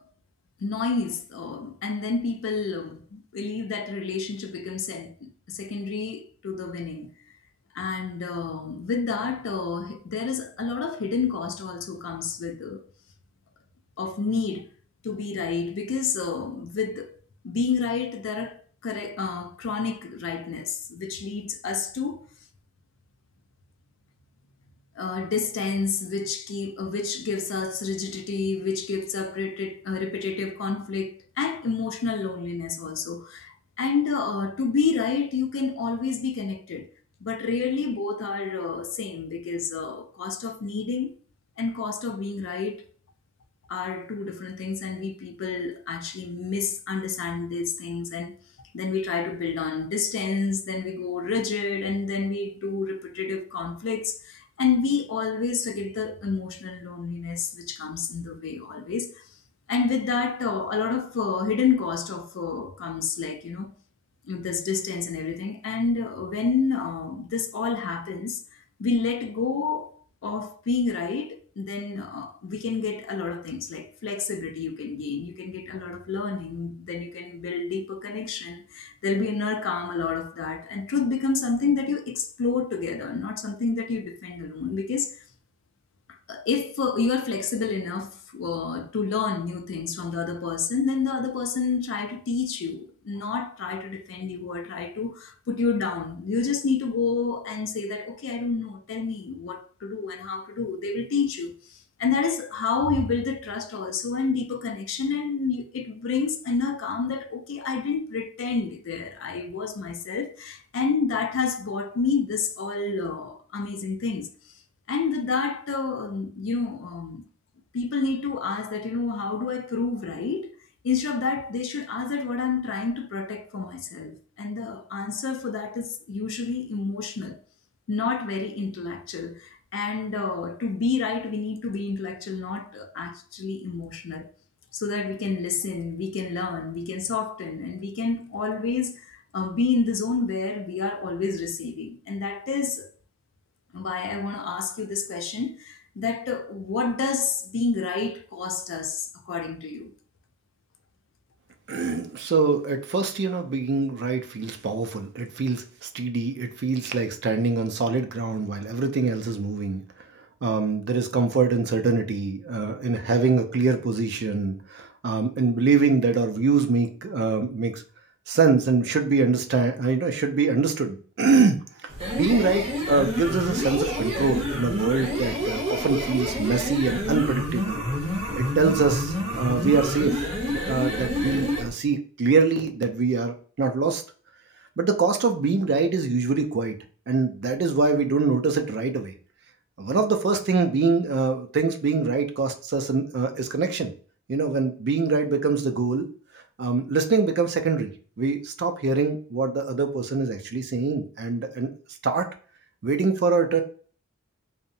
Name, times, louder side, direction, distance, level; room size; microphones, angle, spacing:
voice 1, 0.6-7.1 7.7-12.8 14.0-14.7 15.0-17.1 17.4-22.2 25.0-36.9 37.2-41.2 41.6-42.8 43.7-48.3 48.7-59.1 59.7-63.7 64.3-68.4 68.8-69.9 70.2-85.2 86.3-101.5 102.0-114.3 114.9-117.2 117.7-120.5 120.8-127.4 127.9-134.3 134.7-142.9 143.7-149.9, left 5 dB, 75° left, 0.4 m, -29 dB
voice 2, 151.7-159.8 160.4-167.8 168.3-177.8 178.4-184.0 184.8-186.8 187.1-189.1 189.8-193.9 194.3-196.1 196.6-197.9 198.2-201.7 202.0-202.3 202.8-203.6, right 4 dB, 55° right, 0.4 m, -24 dB
sound 1, 171.9-181.7, left 1 dB, 30° right, 0.8 m, -28 dB
2.6 x 2.0 x 2.6 m
head